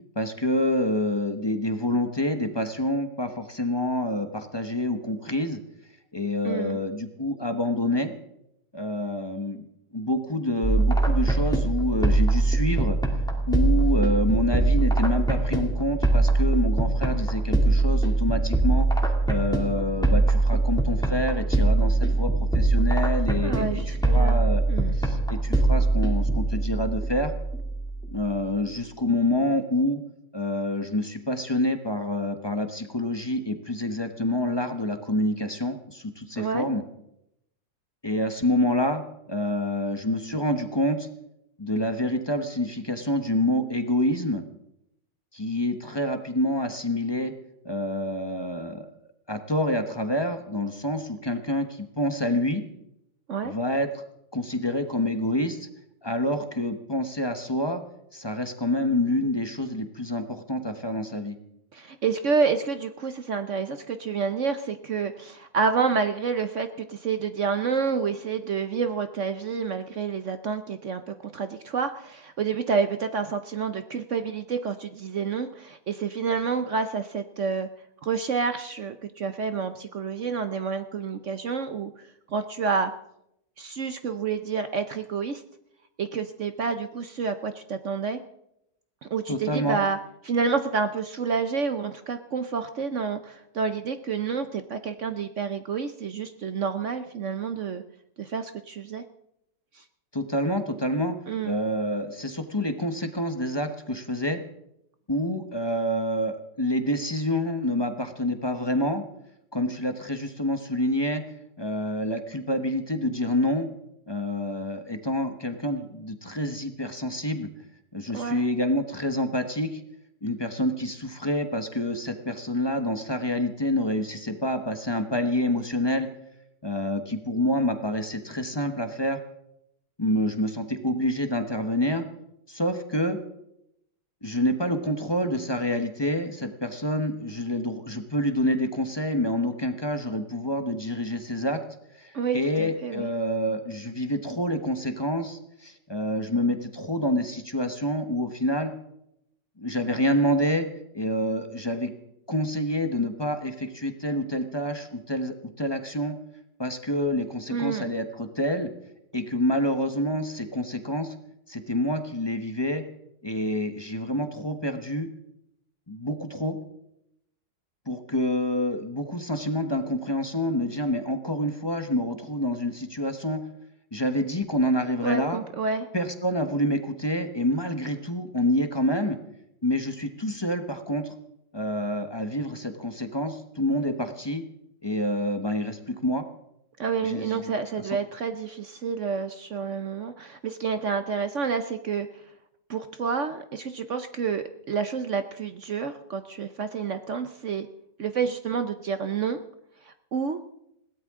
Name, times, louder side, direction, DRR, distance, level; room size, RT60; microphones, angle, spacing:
voice 1, 0.1-5.6 6.1-8.1 8.7-9.7 9.9-13.0 13.5-18.9 19.3-23.7 24.1-24.6 24.9-27.3 28.1-30.0 30.3-36.8 38.0-39.0 39.3-41.1 41.6-44.4 45.3-47.3 47.6-48.9 49.3-52.6 53.4-54.0 54.3-55.7 56.0-57.8 58.1-61.4 89.3-89.8 100.1-101.2 101.4-104.4 105.1-109.0 109.5-111.2 111.6-113.7 114.1-117.5 117.9-119.8 120.2-126.1 126.6-129.2 130.0-132.0 132.5-133.2 134.2-141.6 141.9-148.7 149.6-150.7 150.9-151.9 152.3-156.2 156.6-158.7 159.1-161.1 161.5-162.8 163.2-165.1 165.9-166.6 167.9-173.4 173.9-175.4 175.9-179.2 179.6-181.1 181.5-184.4 184.8-186.2 187.0-187.5, left 1 dB, 20° left, 7 dB, 0.8 m, -27 dB
voice 2, 6.4-6.8 23.4-24.4 24.7-24.9 36.4-36.7 53.3-53.5 61.7-77.7 78.0-82.9 83.6-85.4 86.0-88.2 89.0-90.0 90.2-97.8 98.2-99.0 99.7-99.8 101.3-101.6 118.1-118.4 142.1-143.1 157.5-157.9 175.0-175.9 186.8-192.2 192.7-197.7 198.0-199.4 199.8-200.4, right 5 dB, 55° right, 9 dB, 0.8 m, -29 dB
sound 1, 10.6-28.2, right 2 dB, ahead, 2.3 m, -23 dB
21.0 x 17.0 x 3.7 m, 0.80 s
omnidirectional pair, 2.0 m